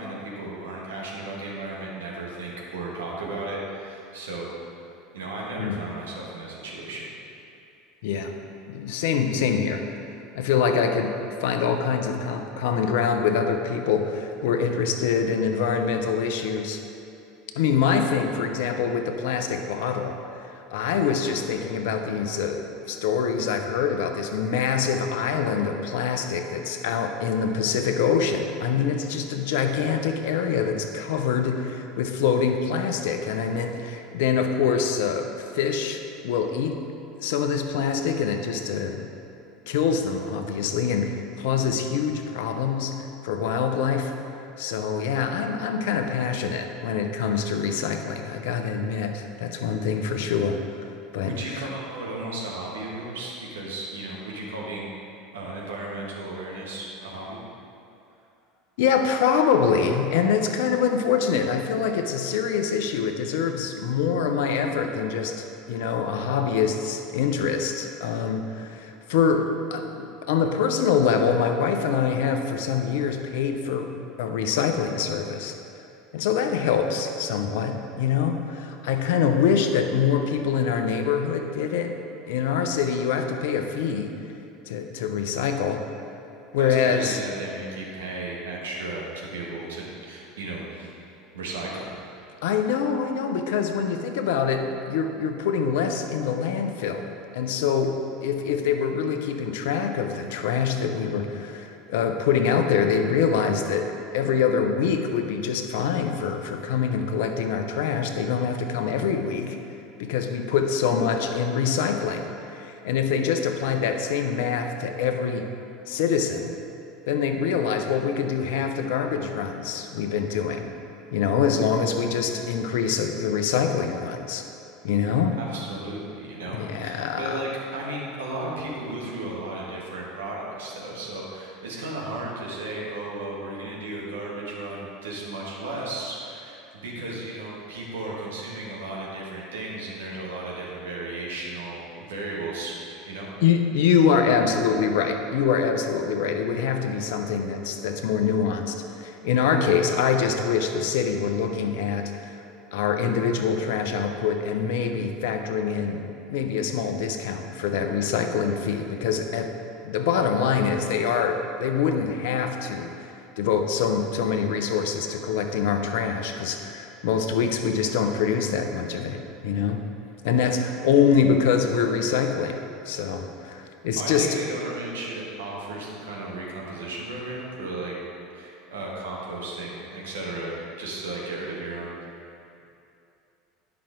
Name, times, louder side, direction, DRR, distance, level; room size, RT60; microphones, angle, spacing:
voice 1, 0.0-4.5 5.1-7.0 51.2-54.9 55.3-57.4 86.6-90.9 91.3-91.8 125.4-142.7 143.1-143.3 173.9-177.9 178.3-182.0, right 2 dB, 80° right, -3 dB, 1.4 m, -34 dB
voice 2, 8.0-8.3 8.7-9.8 10.4-11.2 11.4-16.8 17.6-20.2 20.7-36.8 37.2-39.1 39.7-44.1 44.6-50.6 51.1-51.7 58.8-75.5 76.1-81.9 82.3-84.1 84.7-85.8 86.5-87.2 92.4-109.6 110.0-115.5 115.9-116.5 117.1-120.7 121.1-124.5 124.8-125.4 126.5-127.4 143.4-152.4 152.7-159.5 159.8-163.1 163.4-169.8 170.2-172.6 172.9-174.3, left 7 dB, 70° left, 6 dB, 0.6 m, -25 dB
10.5 x 5.7 x 3.7 m, 2.7 s
hypercardioid pair, 75°, 0 cm